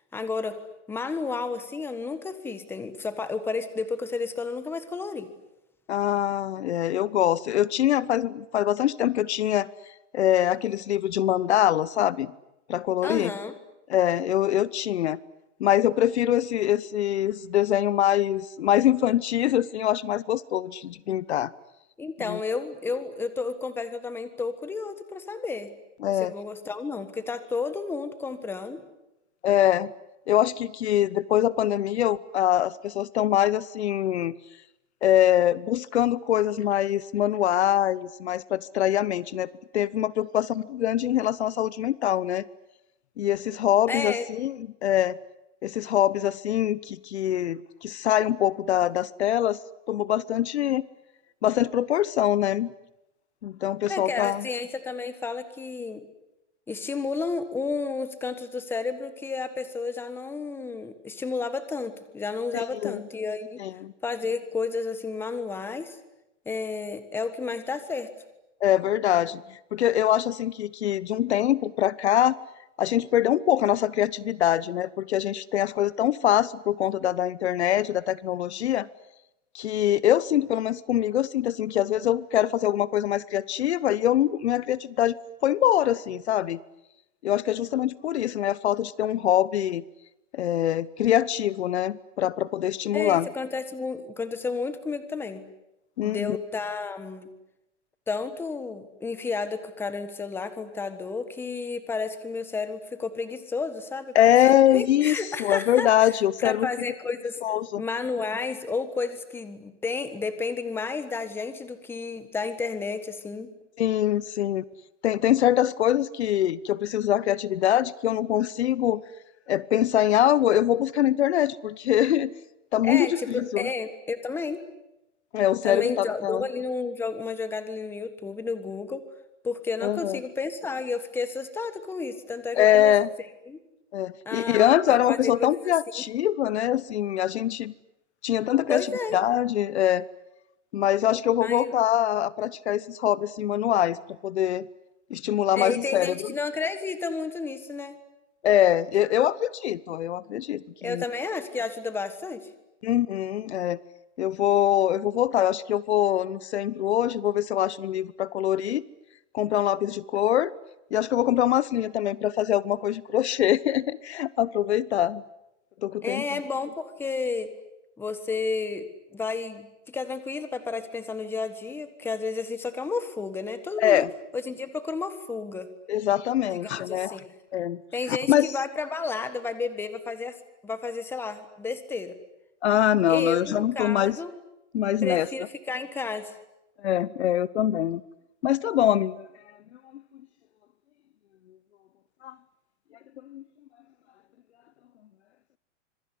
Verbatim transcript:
Agora, manual assim, eu nunca fiz. Tem, só pa- eu parei, depois que eu saí da escola, eu nunca mais colori. Ah, é, eu gosto. Eu tinha, faz, faz bastante tempo que eu tinha é, aqueles livros de mandala, sabe? Para colorir. Aham. É, eu, eu tinha. Mas eu prefiro esse- esses desenhos mais, mais infantis, assim, eu acho mais gostoso de, de pintar. Então, eu, eu, eu, tô, eu confesso que eu também tô curioso para saber se eu vou gostar ou não, porque tá todo mundo comprando. É, eu acho que, que depois da pandemia o- a- as pessoas estão mais assim é, buscando coisas mais manuais, mais para distrair a mente, né? Porque teve uma preocupação muito grande em relação à saúde mental, né? E esses hobbies É, assim, é, esses hobbies assim que, que, que saem um pouco da- das telas, tomou bastante, bastante proporção, né? Então o é que pessoal a tá. ciência também fala que estimulam uns cantos do cérebro que a pessoa já não estimulava tanto, já não usava Sim, tanto. E aí sim. fazer coisas assim manuais é, é o que mais dá certo. É verdade. Porque eu acho assim que, que de um tempo pra cá a gente perdeu um pouco a nossa criatividade, né? Porque a gente tem as coisas tão fácil por conta da, da internet, da tecnologia, que eu sinto, pelo menos comigo, eu sinto assim que às vezes eu quero fazer alguma coisa mais criativa e eu, não- minha criatividade foi embora, assim, sabe? Eu acho que é justamente por isso, né? A falta de ter um hobby é, criativo, né? Pra, pra poder É, isso estimular. acontece, mu- aconteceu muito comigo também. Deu Uhum. tá tanto enfiada com o cara no celular, computador, que parece que meu cérebro ficou preguiçoso, sabe? Pra É fazer, isso, é verdade. O para cérebro fica fazer coisas preguiçoso. manuais ou coisas que tem, dependem mais da gente do que da internet, assim. Sim, sim. Tem, tem certas coisas que, que eu preciso usar criatividade, que eu não consigo é, pensar em algo, eu vou buscar na internet, porque tá muito É, tipo, difícil. é, eu também. É, o cérebro Também tá. jo- dou ali um jo- uma jogada ali no YouTube, no Google, porque eu não Aham. consigo pensar. E eu fiquei assustada com isso. Tanto é que eu É, comecei e, e antes eu a, a era uma fazer pessoa tão coisas assim. criativa, né? Assim, a gente tinha tanta Pois é. criatividade, é, mas eu acho que eu vou voltar a, a praticar esses hobbies assim, manuais, para poder estimular É, mais e o tem gente que cérebro. não acredita muito nisso, né? É, eu, eu acredito, eu acredito Eu que. também acho que ajuda bastante. Uhum, é. Eu vou, eu vou voltar. Eu acho que eu vou no centro hoje, vou ver se eu acho um livro para colorir, comprar um lápis de cor e acho que eu vou comprar umas linhas também para fazer alguma coisa de crochê. Aproveitar. Eu tô com o tempo. É, é bom porque você vai ficar tranquilo, vai parar de pensar no dia a dia, porque às vezes assim só quer uma fuga, né? Todo mundo É, hoje em dia procura uma fuga, exatamente, digamos né? assim. É. Tem gente que Mas, vai pra balada, vai beber, vai fazer, as- vai fazer, sei lá, besteira. ah, não, não, eu Eu, já no não tô mais, caso, mais prefiro nessa. ficar em casa. É, é, eu também. Mas tá bom, amiga. É, meu iFood chegou aqui, eu vou almoçar, e aí depois a gente conversa mais. Obrigada pela conversa.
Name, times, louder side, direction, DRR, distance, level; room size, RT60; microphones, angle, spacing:
voice 1, 0.1-0.6 0.9-5.3 13.0-13.5 22.0-25.7 26.1-28.8 43.9-44.3 53.9-56.0 56.7-63.6 64.0-66.0 66.4-68.1 92.9-95.4 96.0-97.3 98.1-106.1 106.4-113.5 122.8-124.6 125.6-129.0 129.4-132.9 133.5-133.6 134.2-135.7 138.7-139.2 141.4-141.7 145.5-148.0 150.8-152.5 166.0-167.5 168.0-168.9 169.1-174.0 174.3-175.7 176.6-177.3 177.9-180.4 180.6-182.1 183.1-184.3 185.0-186.4, left 4 dB, 5° left, 11 dB, 1.4 m, -31 dB
voice 2, 5.9-9.7 10.1-12.3 12.7-13.3 13.9-15.2 15.6-21.5 22.2-22.4 26.0-26.3 29.4-29.9 30.3-34.3 35.0-42.4 43.2-45.1 45.6-49.6 49.9-50.9 51.4-52.7 53.4-54.5 62.5-63.0 63.6-63.9 68.6-72.4 72.8-78.9 79.5-85.2 85.4-86.6 87.2-89.8 90.3-93.3 96.0-96.4 104.1-106.7 107.4-107.8 113.8-114.6 115.0-119.0 119.5-122.3 122.7-123.7 125.3-126.4 129.8-130.2 132.6-133.1 133.9-137.7 138.2-138.9 139.1-140.0 140.7-144.6 145.1-146.1 148.4-151.0 152.8-153.8 154.2-158.8 159.3-160.5 160.9-165.2 165.8-166.2 173.8-174.1 175.9-177.2 177.5-177.8 178.1-178.6 182.6-184.2 184.7-185.3 186.8-188.0 188.4-189.2 192.2-192.3 193.2-193.4, left 12 dB, 65° left, 21 dB, 0.9 m, -24 dB
26.0 x 22.5 x 9.9 m, 0.90 s
hypercardioid pair, 160°, 36 cm